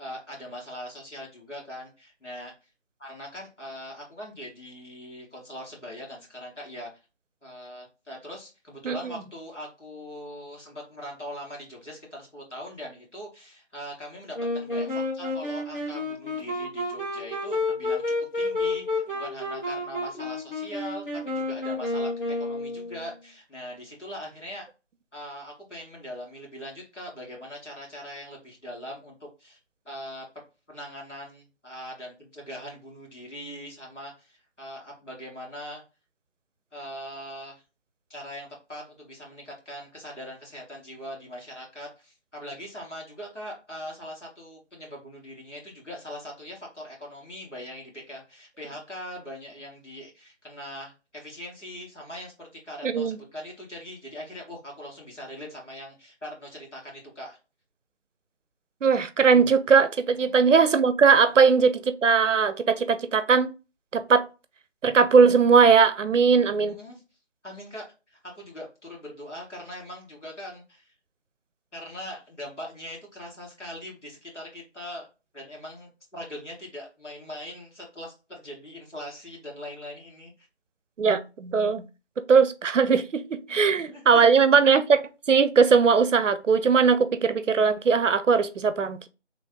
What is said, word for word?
Eee, ada masalah sosial juga kan. Nah, karena kan, eee, aku kan jadi konselor sebaya kan sekarang, Kak, ya, eee, nah terus kebetulan Mhm. waktu aku sempat merantau lama di Jogja sekitar sepuluh tahun dan itu, eee, kami mendapatkan banyak fakta kalau angka bunuh diri di Jogja itu terbilang cukup tinggi, bukan hanya karena masalah sosial, tapi juga ada masalah ekonomi juga. Nah, di situlah akhirnya, eee, aku pengen mendalami lebih lanjut, Kak, bagaimana cara-cara yang lebih dalam untuk Eee, pep penanganan, eee, dan pencegahan bunuh diri sama, eee, ap bagaimana, eee, cara yang tepat untuk bisa meningkatkan kesadaran kesehatan jiwa di masyarakat. Apalagi sama juga, Kak, eee, salah satu penyebab bunuh dirinya itu juga salah satunya faktor ekonomi, banyak yang di P K P H K, banyak yang di kena efisiensi, sama yang seperti Kak Retno Mhm. sebutkan itu jadi jadi akhirnya, oh aku langsung bisa relate sama yang Kak Retno ceritakan itu, Kak. Wah, keren juga cita-citanya. Ya semoga apa yang jadi kita kita cita-citakan dapat terkabul semua ya. Amin amin. Mhm, amin, Kak. Aku juga turut berdoa karena emang juga kan, karena dampaknya itu kerasa sekali di sekitar kita dan emang struggle-nya tidak main-main setelah terjadi inflasi dan lain-lain ini. Ya, betul. Betul sekali. Awalnya memang ngefek sih ke semua usahaku, cuman aku pikir-pikir lagi, "Ah, aku harus bisa bangkit."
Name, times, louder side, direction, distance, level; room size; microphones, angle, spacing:
voice 1, 0.0-2.5 3.0-6.9 7.4-24.6 25.1-29.6 29.9-30.3 30.7-35.8 36.7-37.6 38.1-57.4 60.1-60.4 61.2-61.4 66.7-67.0 67.4-70.9 71.7-75.1 75.3-80.5 83.5-84.2, equal, 75° left, 1.9 m, -41 dB
Wind instrument woodwind instrument, 14.3-23.1, left 2 dB, 45° left, 1.0 m, -30 dB
voice 2, 52.8-53.2 58.8-63.5 63.9-64.2 64.8-66.8 81.0-81.8 82.3-85.0 85.3-89.1, right 5 dB, 90° right, 0.5 m, -20 dB
3.2 x 2.3 x 3.6 m
figure-of-eight pair, 180°, 36 cm